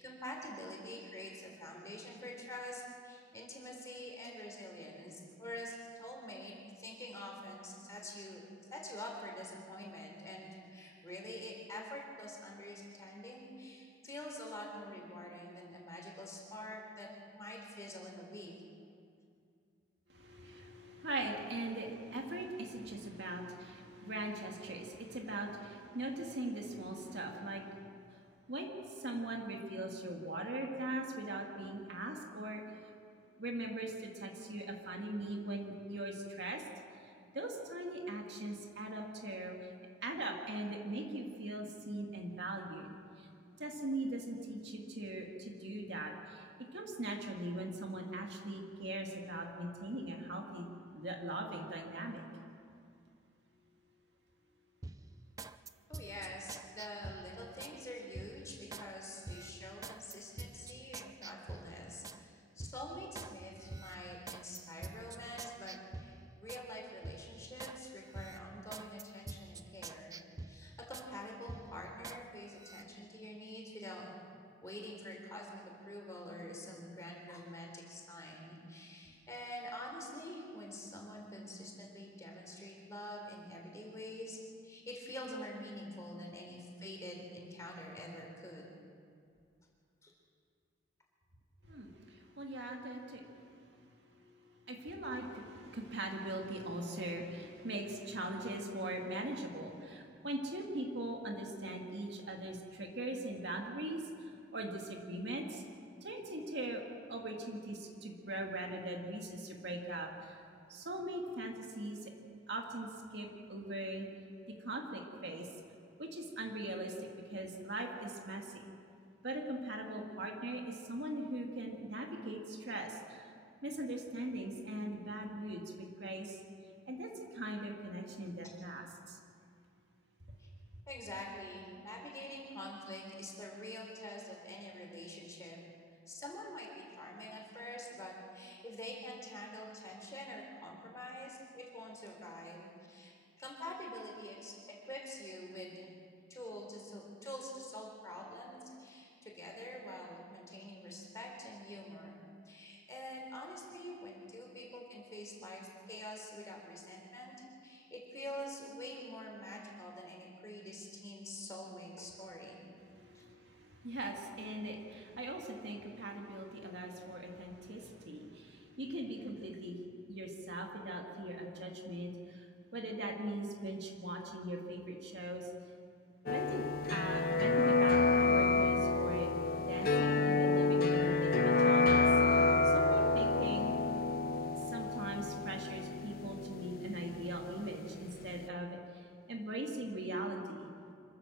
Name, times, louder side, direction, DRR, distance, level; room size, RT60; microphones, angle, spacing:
voice 1, 0.0-8.4 8.7-17.1 17.3-18.6 55.9-74.2 74.6-84.4 84.6-88.7 90.0-90.1 130.4-130.5 130.9-135.6 136.1-145.9 146.3-152.2 152.5-157.3 157.6-162.6 163.1-163.2, left 1 dB, 15° left, -1 dB, 3.9 m, -47 dB
voice 2, 20.1-28.2 28.5-32.9 33.4-36.6 37.0-39.7 40.0-43.3 43.6-52.2 91.6-105.6 106.0-106.8 107.1-110.4 110.7-112.1 112.5-114.1 114.6-115.5 116.0-118.6 119.2-123.4 123.6-126.4 126.9-129.2 162.8-175.5 176.3-179.4 179.7-182.0 182.6-183.8 184.6-190.7, right 1 dB, 65° right, 2 dB, 2.2 m, -41 dB
sound 1, 54.8-57.8 58.2-58.9 59.2-62.2 62.6-63.3 63.7-66.7 67.0-67.8 68.1-71.1 71.5-72.2 72.6-72.8, right 3 dB, 20° right, 0.5 m, -48 dB
sound 2, 176.3-188.0 188.2-188.3, left 3 dB, 50° left, 0.6 m, -29 dB
26.5 x 13.5 x 7.5 m, 2.4 s
head